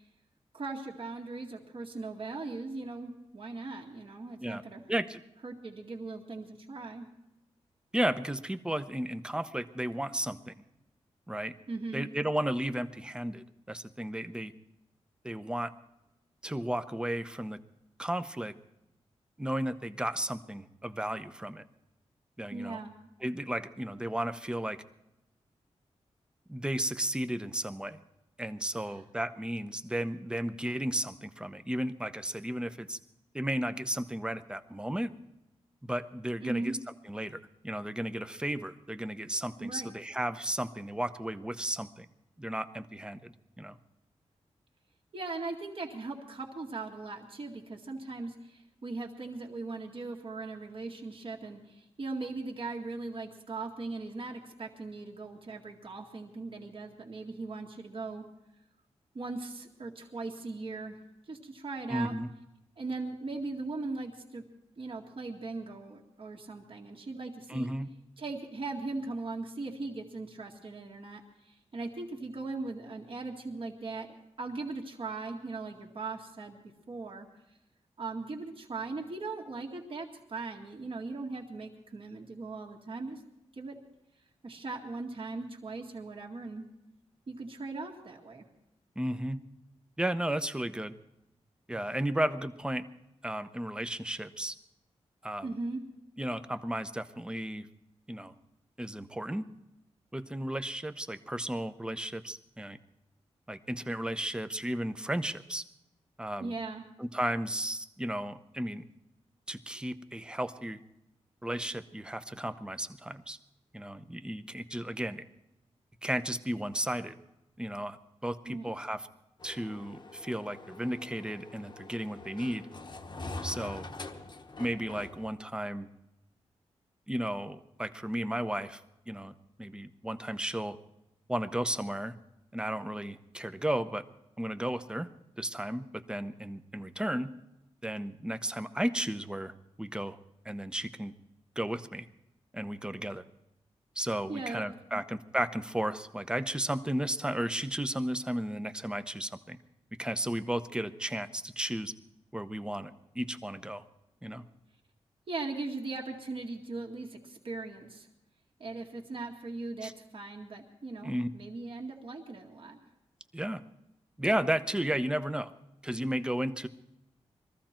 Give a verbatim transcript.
cross your boundaries or personal values, you know, why not? You know, it's Yeah. not going to Yeah. c- hurt you to give little things a try. Yeah, because people in, in conflict, they want something, right? They, Mm-hmm. they don't want to leave empty handed. That's the thing. They, they, they want to walk away from the conflict knowing that they got something of value from it. Yeah, you know, Yeah. they, they like, you know, they want to feel like they succeeded in some way. And so that means them them getting something from it. Even like I said, even if it's they may not get something right at that moment, but they're gonna get Mm-hmm. something later. You know, they're gonna get a favor. They're gonna get something. So Right. they have something. They walked away with something. They're not empty-handed, you know. Yeah, and I think that can help couples out a lot too, because sometimes we have things that we want to do if we're in a relationship, and you know, maybe the guy really likes golfing and he's not expecting you to go to every golfing thing that he does, but maybe he wants you to go once or twice a year just to try it out. Hmm. And then maybe the woman likes to, you know, play bingo or something, and she'd like to see Hmm. take have him come along, see if he gets interested in it or not. And I think if you go in with an attitude like that, I'll give it a try, you know, like your boss said before. Um, give it a try, and if you don't like it, that's fine. You, you know, you don't have to make a commitment to go all the time. Just give it a shot one time, twice, or whatever, and you could trade off that way. Hmm. Yeah, no, that's really good. Yeah, and you brought up a good point um, in relationships. Um, Mm-hmm. you know, compromise definitely, you know, is important within relationships, like personal relationships, you know, like intimate relationships, or even friendships. Um, Yeah. Sometimes, you know, I mean, to keep a healthy relationship, you have to compromise sometimes. You know, you, you can't just, again, it can't just be one-sided. You know, both people Right. have to feel like they're vindicated and that they're getting what they need. So maybe like one time, you know, like for me and my wife, you know, maybe one time she'll want to go somewhere and I don't really care to go, but I'm going to go with her this time. But then in, in return, then next time I choose where we go and then she can go with me and we go together. So we kind Yeah. of back and back and forth. Like I choose something this time, or she choose something this time, and then the next time I choose something. We kind of so we both get a chance to choose where we want to each want to go. You know. Yeah, and it gives you the opportunity to at least experience. And if it's not for you, that's fine. But you know, Mm, maybe you end up liking it a lot. yeah, yeah, that too. Yeah, you never know because you may go into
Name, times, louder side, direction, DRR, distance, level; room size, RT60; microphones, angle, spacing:
voice 1, 0.5-4.8 5.4-7.1 11.7-12.1 22.5-22.9 36.4-36.7 39.6-39.9 45.1-58.2 59.1-61.0 61.3-62.1 62.8-64.4 64.8-67.7 68.2-76.6 76.9-77.3 78.0-83.2 83.5-83.8 84.4-86.7 87.3-88.4 95.4-95.8 106.4-106.9 118.5-118.7 144.3-144.6 144.9-145.0 155.3-158.1 158.6-162.8, right 3 dB, 50° right, 0 dB, 2.0 m, -39 dB
voice 2, 4.9-5.2 7.9-10.5 11.3-11.5 11.9-14.5 15.2-15.7 16.4-17.6 18.0-18.6 19.4-21.6 22.4-22.8 23.2-24.8 26.5-28.0 28.4-33.0 33.3-35.1 35.8-36.8 37.0-42.1 42.4-43.8 61.9-62.3 67.5-67.9 89.0-89.4 90.0-90.9 91.7-92.9 93.2-94.6 95.2-95.5 96.2-97.7 98.1-98.3 98.8-99.4 100.1-102.8 103.5-105.6 106.2-106.5 107.0-108.8 109.5-110.8 111.4-113.4 113.7-115.2 116.0-117.2 117.6-118.0 118.2-119.1 119.4-122.7 123.4-123.9 124.6-125.9 127.1-130.8 131.3-132.1 132.5-134.0 134.4-135.1 135.4-137.3 137.8-139.5 139.8-140.2 140.4-141.1 141.6-142.1 142.5-143.2 144.0-149.6 150.0-151.9 152.3-153.8 154.2-154.4 159.8-159.9 161.0-161.3 163.3-163.6 164.2-165.5 165.8-166.7, right 1 dB, 10° right, 11 dB, 0.8 m, -34 dB
sound 1, 119.4-125.3, left 2 dB, 40° left, 1.1 m, -44 dB
22.0 x 14.5 x 4.4 m, 0.91 s
wide cardioid pair, 105°, 11 cm